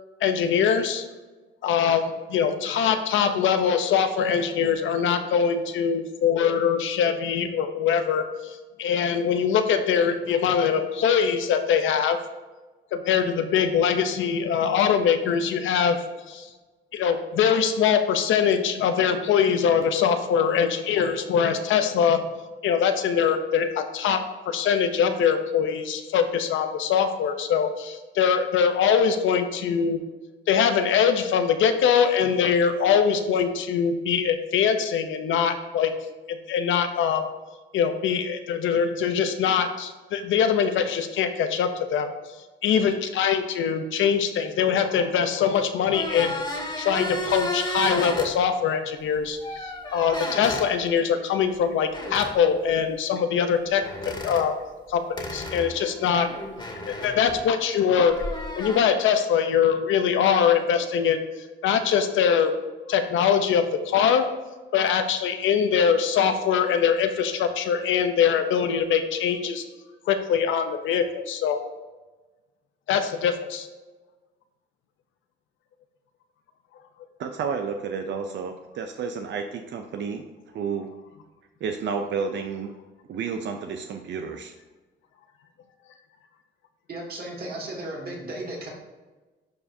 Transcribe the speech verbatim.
engineers. Um, you know, top, top level software engineers are not going to Ford or Chevy or whoever. And when you look at their the amount of employees that they have compared to the big legacy uh, automakers, you have, you know, very small percentage of their employees are their software engineers, whereas Tesla, you know, that's in their, their a top percentage of their employees focus on the software. So they're they're always going to, they have an edge from the get-go, and they're always going to be advancing and not like and not um, you know be they're, they're they're just not the, the other manufacturers just can't catch up to them. Even trying to change things, they would have to invest so much money in trying to poach high-level software engineers. Uh, the Tesla engineers are coming from like Apple and some of the other tech uh, companies, and it's just not. That's what you're. When you buy a Tesla, you really are investing in not just their technology of the car, but actually in their software and their infrastructure and their ability to make changes quickly on the vehicle. So that's the difference. That's how I look at it also. Tesla is an I T company who is now building wheels onto these computers. Yep, same thing. I say they're a big data company.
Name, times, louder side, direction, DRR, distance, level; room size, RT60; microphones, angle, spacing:
voice 1, 0.2-1.0 1.6-12.2 12.9-16.0 16.3-16.5 16.9-22.2 22.6-24.2 24.5-30.0 30.5-35.9 36.3-37.2 37.7-42.1 42.6-54.5 54.9-56.3 56.9-58.1 58.6-61.2 61.6-62.5 62.9-64.2 64.7-69.6 70.1-71.6 72.9-73.7, left 7 dB, 75° left, 8 dB, 0.8 m, -23 dB
sound 1, 45.9-48.3 49.4-50.7 51.9-52.3 53.8-54.4 55.2-57.5 58.0-58.8, left 1 dB, 20° left, 2.0 m, -32 dB
voice 2, 77.2-80.2 80.5-80.9 81.6-82.7 83.1-84.5, right 5 dB, 65° right, 5 dB, 0.6 m, -31 dB
voice 3, 86.9-88.7, right 1 dB, 50° right, -2 dB, 2.4 m, -35 dB
11.5 x 4.8 x 2.7 m, 1.2 s
cardioid pair, 90°, 20 cm